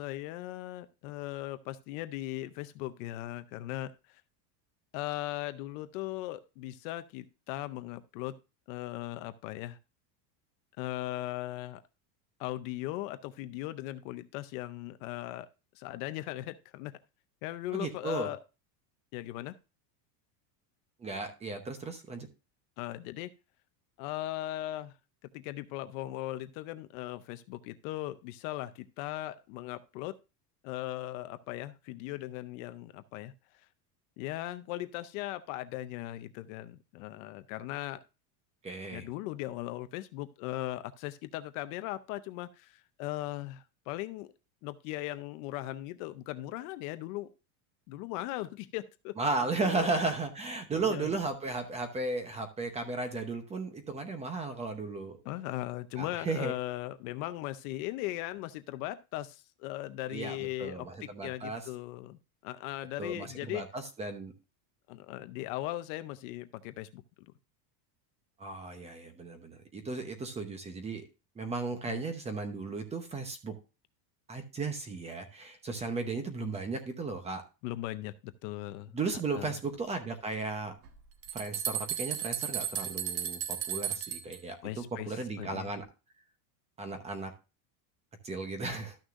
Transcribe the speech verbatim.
Saya, eee, pastinya di Facebook ya, karena, eee, dulu tuh bisa kita meng-upload, eee, apa ya, eee, audio atau video dengan kualitas yang, eee, seadanya kan ya, karena kan Oh dulu, eee gitu? ya gimana? Nggak iya, terus terus, lanjut. Eee, jadi, eee, ketika di platform awal itu kan, eee, Facebook itu bisalah kita meng-upload, eee, apa ya, video dengan yang apa ya, yang kualitasnya apa adanya gitu kan. Eee, karena ya Oke. dulu di awal-awal Facebook, eee, akses kita ke kamera apa, cuma, eee, paling Nokia yang murahan gitu, bukan murahan ya, dulu dulu mahal Nokia tuh. Mahal. Dulu Iya dulu iya. HP HP HP HP kamera jadul pun itungannya mahal kalau dulu. Mahal, cuma, eee, memang masih ini kan, masih terbatas, eee, dari Iya betul, masih optiknya terbatas. gitu. Heeh, dari Betul, masih jadi terbatas dan heeh, di awal saya masih pakai Facebook dulu. Oh, iya iya, bener bener. Itu itu setuju sih. Jadi memang kayaknya di zaman dulu itu Facebook aja sih ya, sosial medianya itu belum banyak gitu loh, Kak. Belum banyak, betul. Dulu sebelum Heeh. Facebook tuh ada kayak Friendster, tapi kayaknya Friendster nggak terlalu populer sih, kayak itu populernya MySpace di lagi. kalangan anak-anak kecil gitu.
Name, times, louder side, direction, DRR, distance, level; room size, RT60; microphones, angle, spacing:
voice 1, 0.0-4.2 4.9-8.3 8.7-9.8 10.8-11.8 12.4-15.5 15.7-16.9 17.4-18.4 19.1-19.6 22.8-23.3 24.0-24.9 25.3-30.1 30.6-33.3 34.2-38.0 38.9-44.3 44.6-47.3 47.9-49.2 49.6-49.9 50.9-51.1 55.3-63.6 64.9-67.0 71.9-72.0 77.6-78.9 79.3-79.5 84.6-85.7, left 15 dB, 55° left, 12 dB, 0.6 m, -38 dB
voice 2, 17.7-18.3 21.0-22.3 38.6-39.1 49.2-55.2 56.0-56.5 60.1-61.6 63.0-64.3 68.4-71.1 71.4-73.5 74.3-77.4 78.9-80.7 81.3-85.8 86.8-87.3 88.2-89.0, right 3 dB, 15° right, 7 dB, 0.8 m, -35 dB
sound 1, 80.9-81.0 81.2-84.4, right 10 dB, 45° right, 1.3 m, -34 dB
13.0 x 6.3 x 2.4 m, 0.29 s
cardioid pair, 165°, 49 cm